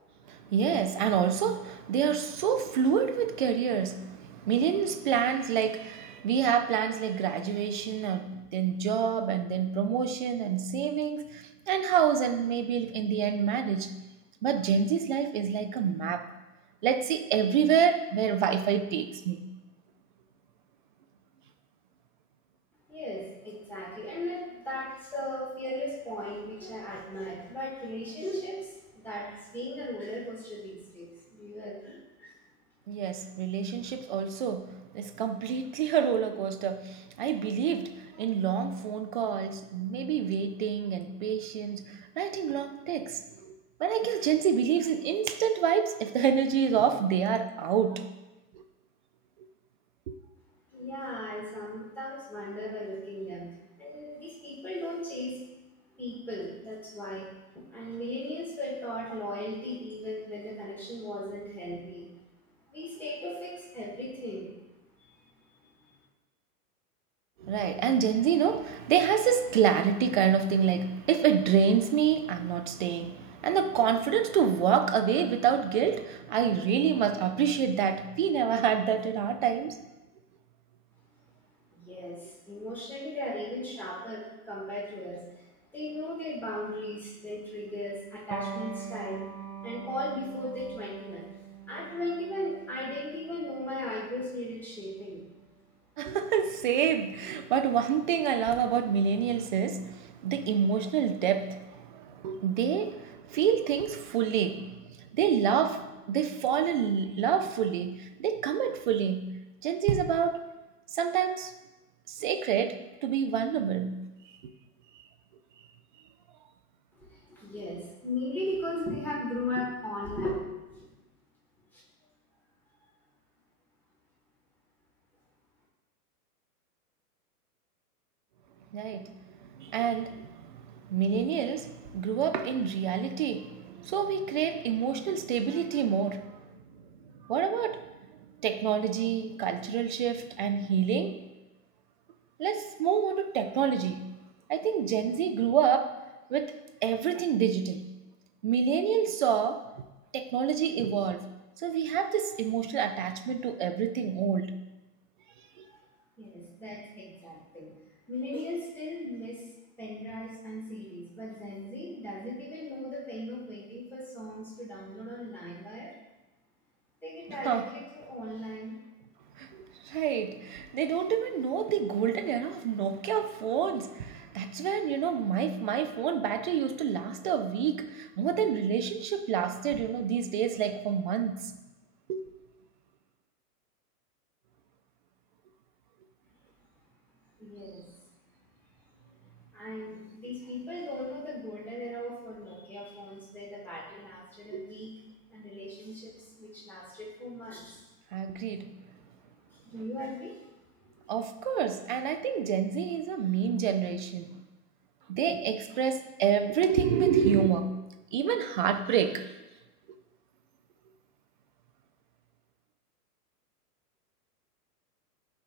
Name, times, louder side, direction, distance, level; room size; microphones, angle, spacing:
voice 1, 0.3-14.0 14.4-16.2 16.8-19.5 32.9-43.5 43.8-48.1 48.5-48.6 50.1-50.2 67.4-79.8 96.0-110.4 110.9-111.5 112.2-114.0 128.7-129.1 129.4-136.5 137.0-137.9 138.4-141.2 142.4-144.1 144.5-145.9 146.3-146.6 146.8-147.9 148.4-149.6 150.1-151.3 151.6-154.6 167.4-167.7 169.4-181.5 182.1-182.3 194.5-194.7 198.1-198.8 201.1-204.4 205.1-207.8 208.1-209.4, right 8 dB, 35° right, 0.4 m, -28 dB
voice 2, 22.9-32.4 50.7-55.4 56.0-57.3 57.5-62.1 62.7-64.5 65.0-65.3 65.8-65.9 81.7-89.3 89.6-91.3 91.7-95.2 117.0-120.4 120.7-120.9 121.7-121.8 155.6-155.8 156.2-157.7 158.1-159.4 159.8-165.9 167.0-168.8 187.4-187.9 189.0-194.9 195.3-197.8 199.6-200.5, left 1 dB, 5° left, 1.6 m, -38 dB
Electric guitar, 88.3-95.5, right 6 dB, 80° right, 0.9 m, -43 dB
11.5 x 4.8 x 2.5 m
figure-of-eight pair, 115°, 47 cm